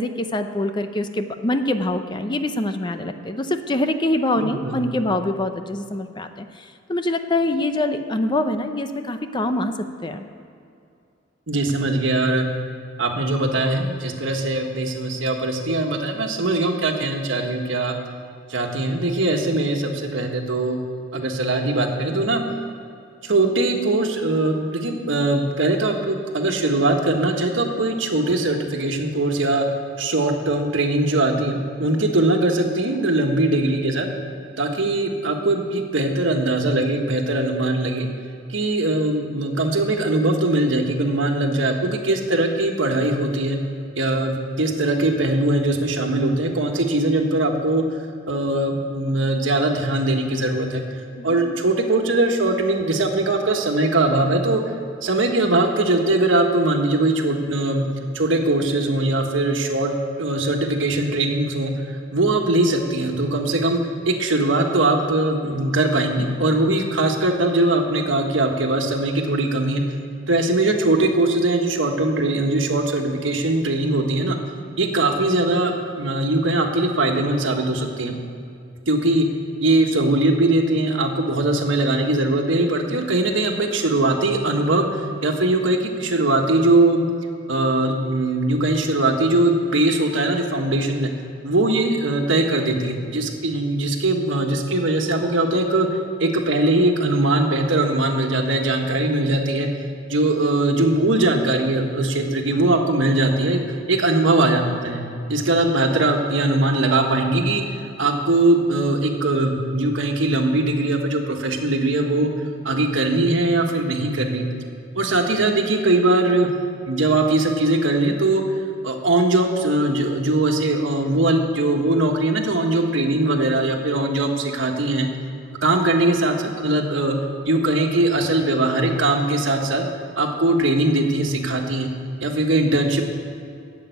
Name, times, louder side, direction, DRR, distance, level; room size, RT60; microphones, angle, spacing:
voice 1, 0.0-9.8 10.0-10.3 51.2-51.6, left 1 dB, 25° left, 8 dB, 0.6 m, -24 dB
voice 2, 4.4-4.8 11.5-12.5 13.0-18.0 18.5-20.8 21.1-22.4 23.2-29.7 30.0-34.1 34.6-38.1 38.5-43.6 43.9-47.8 48.3-50.8 51.2-54.6 55.0-57.8 58.1-59.9 60.2-61.7 62.1-63.8 64.0-69.8 70.3-74.4 74.8-78.2 78.9-79.3 79.6-87.1 87.5-91.1 91.4-95.9 96.2-99.7 100.1-103.6 103.9-107.6 108.0-112.3 112.6-114.5 114.9-116.5 116.9-118.4 118.8-125.1 125.6-127.2 127.5-129.9 130.2-131.9 132.2-133.0, right 2 dB, 90° right, 3 dB, 1.5 m, -21 dB
11.5 x 7.6 x 9.3 m, 2.5 s
head